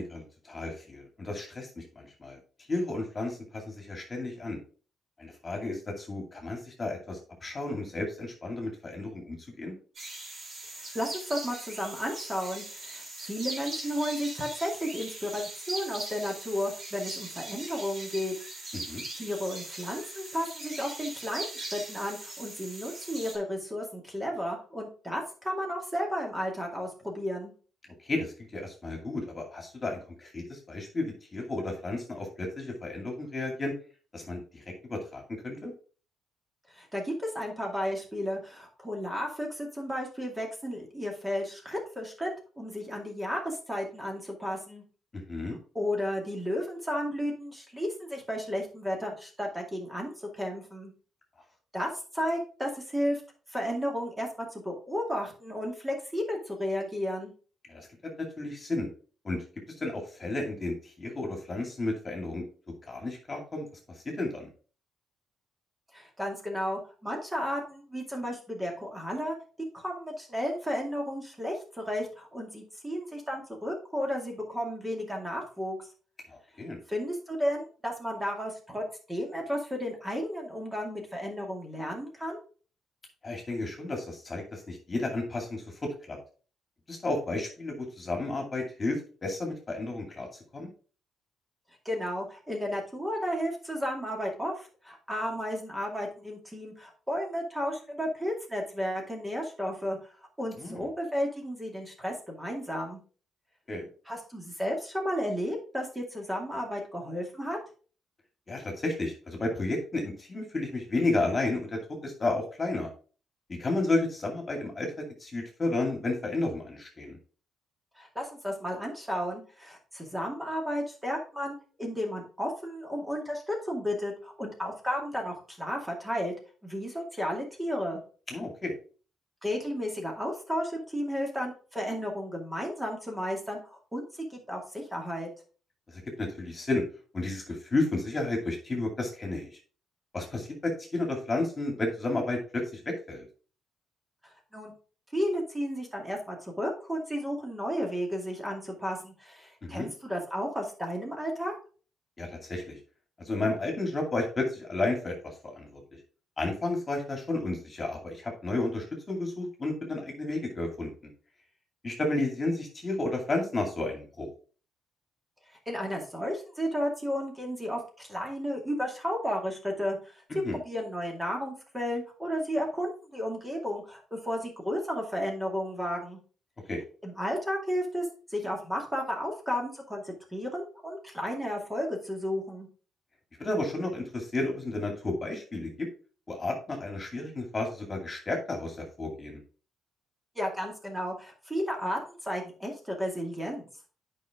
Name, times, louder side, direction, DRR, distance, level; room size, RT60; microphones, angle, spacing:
voice 1, 0.0-2.4 2.7-4.6 5.2-9.7 18.7-19.0 28.0-33.7 34.1-34.6 34.9-35.7 45.3-45.6 57.7-58.9 59.2-59.4 59.8-62.4 62.8-63.7 64.0-64.5 76.3-76.8 83.2-86.2 86.9-90.3 90.5-90.7 100.6-100.8 103.7-103.9 108.5-112.9 113.5-114.9 115.2-117.2 128.3-128.7 135.9-136.8 137.1-139.5 140.1-143.3 149.6-149.9 152.2-152.8 153.2-155.8 156.4-160.9 161.8-164.3 170.3-170.6 176.7-176.8 183.4-185.9 186.3-189.4, left 2 dB, 30° left, 2 dB, 2.3 m, -32 dB
sound 1, 9.9-23.4, right 2 dB, 40° right, 3.0 m, -40 dB
voice 2, 10.8-18.3 19.2-27.5 36.7-42.3 42.6-44.8 45.7-50.9 51.7-53.2 53.5-57.3 65.9-69.3 69.7-75.8 76.9-82.4 91.8-100.0 100.4-103.0 104.1-107.6 118.0-126.3 126.6-128.0 129.4-134.0 134.5-135.3 144.5-144.7 145.1-151.5 165.7-170.2 170.5-176.2 177.0-178.0 178.3-182.7 190.4-193.6, equal, 10° right, 0 dB, 2.4 m, -33 dB
8.3 x 5.5 x 3.7 m, 0.39 s
cardioid pair, 90°, 0 cm